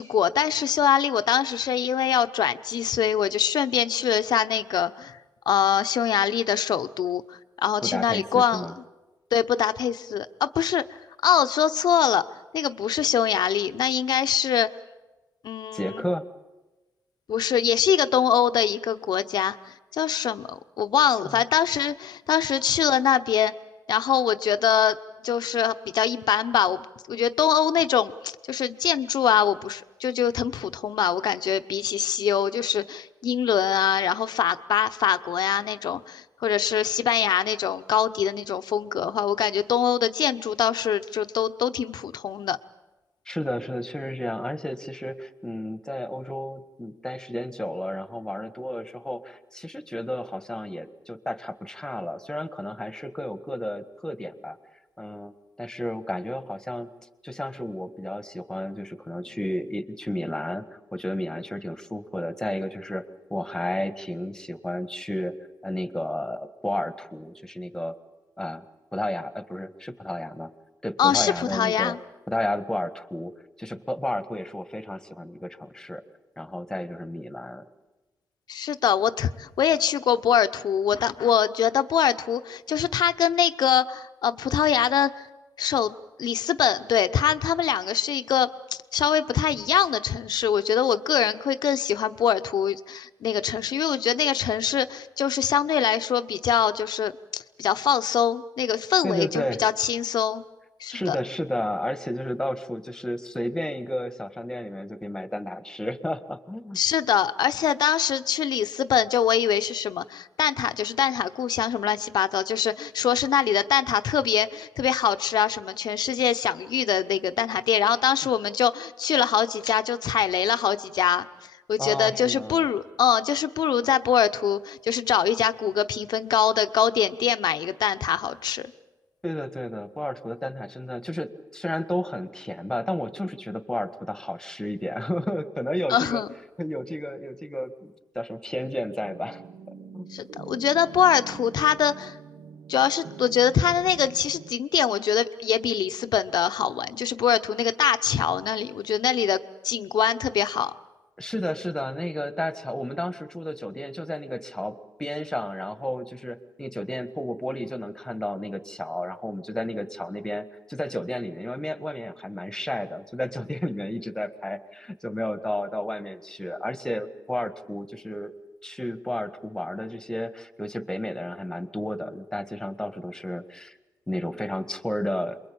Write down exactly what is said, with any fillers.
过，但是匈牙利我当时是因为要转机，所以我就顺便去了下那个呃匈牙利的首都，然后去那里逛了。对，布达佩斯啊，不是，哦，我说错了，那个不是匈牙利，那应该是嗯，捷克，不是，也是一个东欧的一个国家，叫什么我忘了，反正当时当时去了那边，然后我觉得就是比较一般吧，我我觉得东欧那种就是建筑啊，我不是就就很普通吧，我感觉比起西欧就是英伦啊，然后法巴法国呀那种，或者是西班牙那种高迪的那种风格的话，我感觉东欧的建筑倒是就都都挺普通的。是的，是的，确实是这样。而且其实，嗯，在欧洲嗯待时间久了，然后玩的多了之后，其实觉得好像也就大差不差了。虽然可能还是各有各的特点吧，嗯，但是我感觉好像就像是我比较喜欢，就是可能去去米兰，我觉得米兰确实挺舒服的。再一个就是我还挺喜欢去呃那个波尔图，就是那个呃葡萄牙，呃不是是葡萄牙吗？对，葡哦，是萄葡萄牙，牙。葡萄牙的波尔图，就是波波尔图也是我非常喜欢的一个城市。然后再就是米兰，是的，我特我也去过波尔图，我当我觉得波尔图就是它跟那个呃葡萄牙的首里斯本，对它他们两个是一个稍微不太一样的城市。我觉得我个人会更喜欢波尔图那个城市，因为我觉得那个城市就是相对来说比较就是比较放松，那个氛对围对对，就比较轻松。是是的，的，是的，而且就是到处就是随便一个小商店里面就可以买蛋挞吃。是的，而且当时去里斯本，就我以为是什么蛋挞，就是蛋挞故乡什么乱七八糟，就是说是那里的蛋挞特别特别好吃啊，什么全世界享誉的那个蛋挞店。然后当时我们就去了好几家，就踩雷了好几家。我觉得哦，就是是吗？不如，嗯，就是不如在波尔图，就是找一家谷歌评分高的糕点店买一个蛋挞好吃。对的，对的，波尔图的蛋挞真的就是虽然都很甜吧，但我就是觉得波尔图的好吃一点。可能有这个嗯，有这个有这个叫什么偏见在吧？是的，我觉得波尔图它的主要是，我觉得它的那个其实景点，我觉得也比里斯本的好玩，就是波尔图那个大桥那里，我觉得那里的景观特别好。是的，是的，那个大桥，我们当时住的酒店就在那个桥边上，然后就是那个酒店透过玻璃就能看到那个桥，然后我们就在那个桥那边，就在酒店里面，因为面外面还蛮晒的，就在酒店里面一直在拍，就没有到到外面去。而且波尔图就是去波尔图玩的这些，尤其是北美的人还蛮多的，大街上到处都是那种非常村儿的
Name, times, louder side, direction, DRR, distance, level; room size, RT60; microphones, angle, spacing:
voice 1, 0.0-5.2 5.5-8.6 9.3-10.8 11.2-12.2 12.5-14.7 15.4-16.0 17.3-23.5 23.9-25.0 25.2-42.6 71.0-72.0 78.5-85.3 85.6-100.4 100.8-101.2 106.7-121.3 121.7-128.7 135.9-136.3 140.1-142.2 142.7-150.7, left 9 dB, 75° left, 11 dB, 0.9 m, -23 dB
voice 2, 7.8-8.8 15.7-16.2 21.3-21.4 43.3-54.6 55.0-56.9 57.2-63.1 63.3-65.3 65.6-67.9 68.4-68.6 68.9-70.5 70.8-72.0 72.3-73.3 73.6-76.0 76.4-77.6 99.0-99.6 100.9-106.8 121.8-122.6 129.2-136.2 136.6-139.4 139.9-140.1 151.2-168.3 168.6-173.8 174.1-175.4, left 1 dB, 10° left, 10 dB, 1.7 m, -32 dB
sound 1, 139.0-144.5, right 6 dB, 85° right, 1.4 m, -44 dB
28.0 x 22.5 x 8.7 m, 1.1 s
cardioid pair, 90°, 7 cm